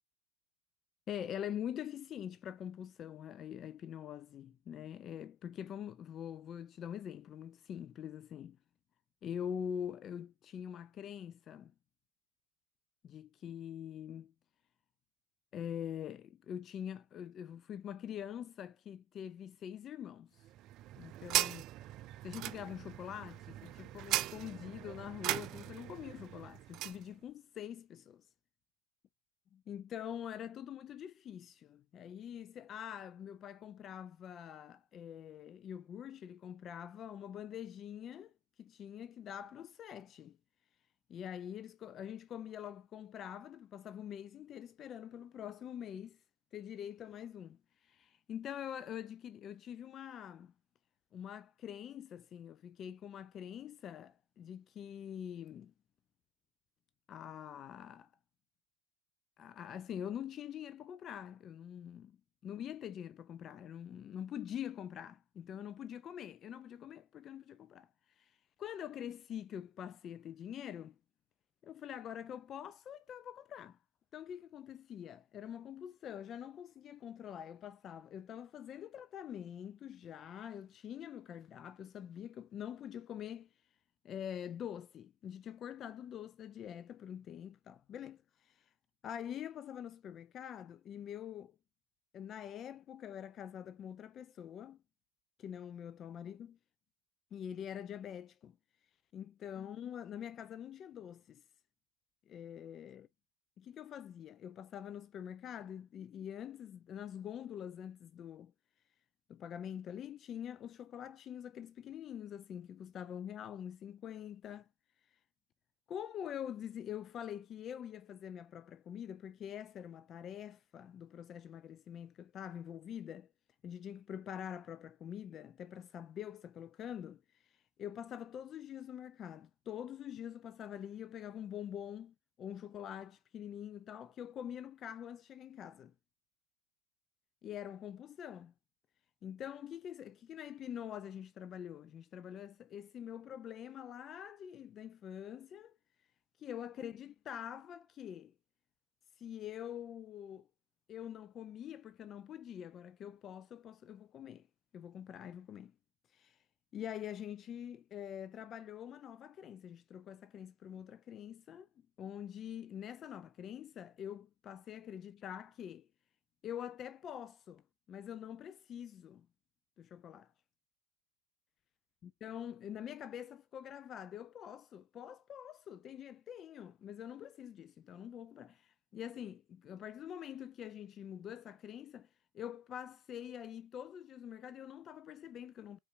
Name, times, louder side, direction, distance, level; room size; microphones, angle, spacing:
voice 1, 1.1-8.6 9.2-11.7 13.0-14.3 15.5-20.5 21.0-21.6 22.2-28.3 29.5-38.3 38.6-40.4 41.1-46.2 46.5-50.5 51.1-55.7 57.1-58.1 59.4-62.2 62.4-67.9 68.2-71.0 71.6-73.8 74.1-83.5 84.0-88.7 89.0-91.5 92.1-94.8 95.4-96.6 97.3-98.6 99.1-101.4 102.3-103.1 103.6-108.5 109.3-114.7 115.9-123.3 123.6-135.9 137.4-138.5 139.2-145.7 146.4-148.3 149.2-150.5 150.9-154.5 154.7-155.7 156.1-156.4 156.7-161.7 162.0-165.9 166.4-167.6 167.9-169.3 169.8-170.3 172.0-182.1 182.3-185.8, left 9 dB, 35° left, 0.4 m, -45 dB
sound 1, 20.4-27.0, right 14 dB, 45° right, 0.4 m, -39 dB
4.6 x 4.2 x 4.9 m
hypercardioid pair, 95°, 0 cm